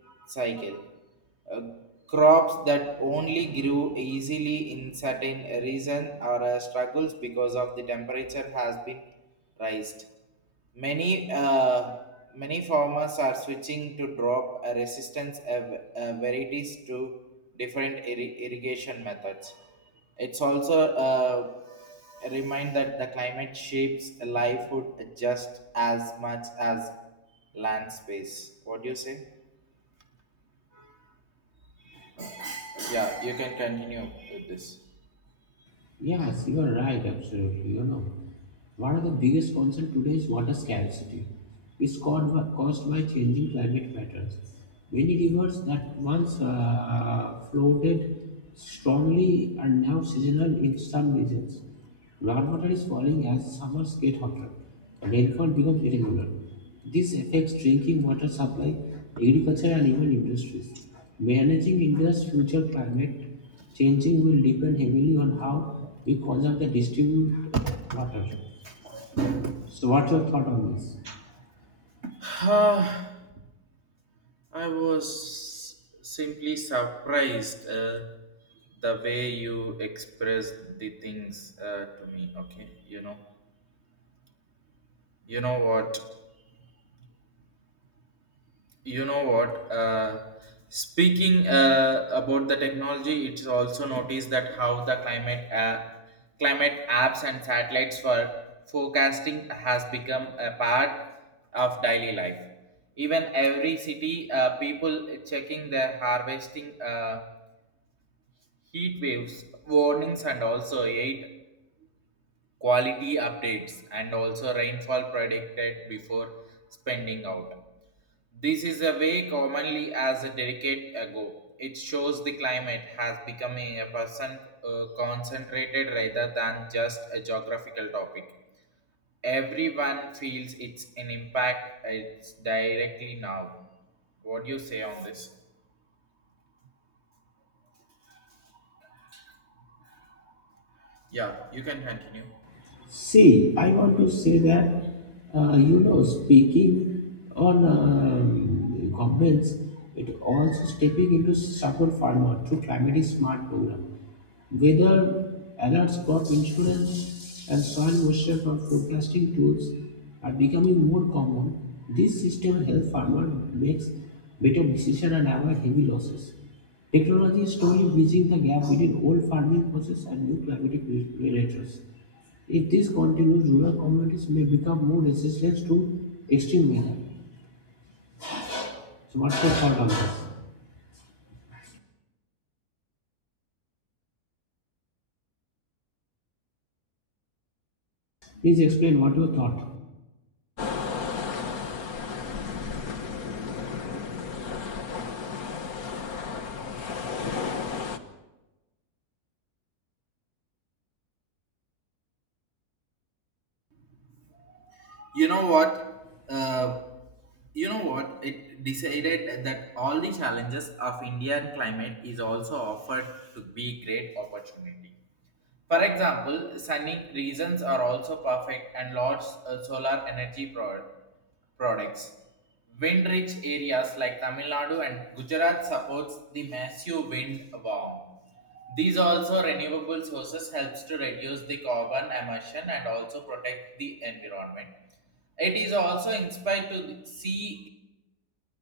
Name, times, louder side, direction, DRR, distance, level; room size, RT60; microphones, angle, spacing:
voice 1, 0.3-0.8 1.5-1.8 2.1-9.0 9.6-9.9 10.8-11.9 12.3-17.1 17.6-19.6 20.2-25.5 25.7-26.9 27.5-29.2 30.8-30.9 31.9-34.8 60.7-60.8 65.8-65.9 67.5-68.4 68.6-69.7 71.0-71.2 72.0-73.1 74.5-75.7 76.0-78.1 78.8-83.2 85.3-86.0 88.8-95.9 96.4-98.4 98.7-101.0 101.5-102.4 103.0-107.2 108.7-111.3 112.6-116.3 116.9-117.5 118.4-121.3 121.6-128.2 129.2-130.7 131.0-133.5 134.2-135.3 139.1-139.2 141.1-142.3 204.4-205.8 206.3-206.8 207.5-214.8 215.7-220.8 221.6-222.1 222.8-228.0 228.4-234.7 235.4-237.7, right 3 dB, 45° right, 6 dB, 1.6 m, -28 dB
voice 2, 36.0-38.1 38.8-41.2 41.8-44.3 44.9-48.1 48.6-51.5 52.2-54.5 55.0-56.3 56.8-58.8 59.2-60.6 61.2-63.1 63.8-65.7 66.1-67.6 67.9-68.3 69.8-70.8 142.9-144.8 145.3-146.9 147.3-149.5 149.9-153.8 154.5-155.2 155.6-159.7 160.2-161.6 161.9-163.9 164.4-166.2 166.9-171.7 172.5-175.9 176.3-177.0 178.2-178.8 179.1-180.3 188.4-189.5, left 2 dB, 40° left, 3 dB, 2.8 m, -23 dB
sound 1, 190.6-198.0, left 5 dB, 70° left, 1.9 m, -33 dB
29.5 x 29.0 x 4.3 m, 1.0 s
omnidirectional pair, 1.6 m